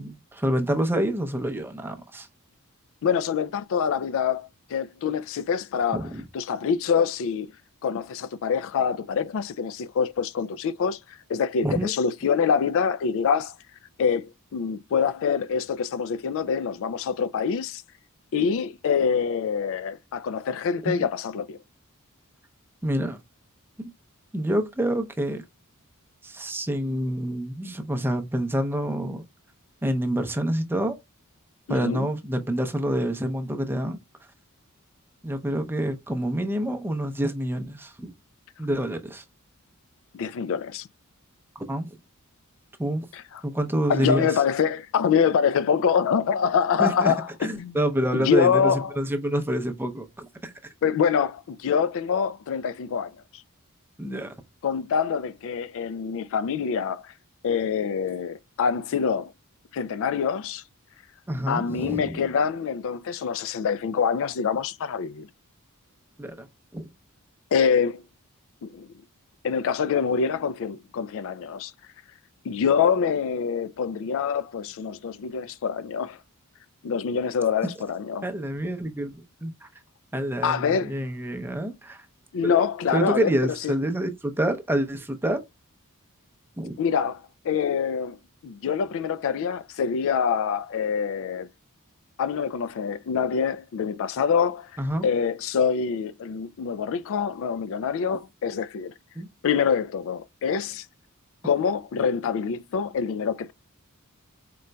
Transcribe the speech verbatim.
¿Solventarlos a ellos o solo yo, nada más? Bueno, solventar toda la vida que tú necesites para tus caprichos, si conoces a tu pareja, a tu pareja, si tienes hijos, pues con tus hijos. Es decir, que te Ujú. solucione la vida y digas, eh, mm, puedo hacer esto que estamos diciendo de nos vamos a otro país y eh, a conocer gente y a pasarlo bien. Mira, yo creo que sin, o sea, pensando en inversiones y todo, para Ujú. no depender solo de ese monto que te dan, yo creo que como mínimo unos diez millones de dólares. Diez millones. ¿Ah? ¿Tú, tú cuánto Yo a mí me dirías? parece, a mí me parece poco. No, pero hablando de dinero Yo, siempre, siempre nos parece poco. eh, bueno, yo tengo treinta y cinco años. Ya. Contando de que en mi familia eh, han sido centenarios, a Ajá. mí me quedan entonces unos sesenta y cinco años, digamos, para vivir. Claro. Eh, en el caso de que me muriera con cien con cien años, yo me pondría pues unos dos millones por año, dos millones de dólares por A año. la mierda. A A la bien, ver, bien, ¿ah? Pero, no, pero claro, tú a ver, pero querías sí. salir a disfrutar, al disfrutar. Mira, eh, yo lo primero que haría sería, eh, a mí no me conoce nadie de mi pasado, Ajá. eh, soy el nuevo rico, nuevo millonario, es decir, primero de todo, es cómo rentabilizo el dinero que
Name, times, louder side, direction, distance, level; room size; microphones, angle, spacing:
voice 1, 0.0-2.3 5.9-6.2 11.6-11.9 20.8-21.0 22.8-23.2 23.8-23.9 24.3-25.4 26.2-29.2 29.8-31.0 31.7-34.0 35.2-38.1 38.6-39.2 41.7-42.0 42.8-43.1 43.4-44.4 46.8-47.1 47.4-50.5 54.0-54.3 61.3-62.2 66.2-66.5 66.7-66.8 78.2-79.7 80.1-82.1 82.4-82.5 82.9-85.4 86.6-86.8 94.8-95.1 99.2-99.3, right 1 dB, 10° right, 0.6 m, -27 dB
voice 2, 3.0-6.1 6.3-7.5 7.8-13.6 14.0-17.8 18.3-21.6 31.7-32.1 40.1-40.9 43.1-43.2 43.9-47.8 48.1-49.0 50.8-53.4 54.6-57.1 57.4-59.3 59.7-60.6 61.5-65.3 67.5-68.0 68.6-68.9 69.4-71.7 72.5-76.2 76.8-78.3 80.4-80.9 82.3-83.8 86.8-88.2 88.4-91.5 92.2-98.9 99.4-100.8 101.4-103.5, left 6 dB, 60° left, 0.3 m, -25 dB
4.3 x 3.8 x 2.2 m
head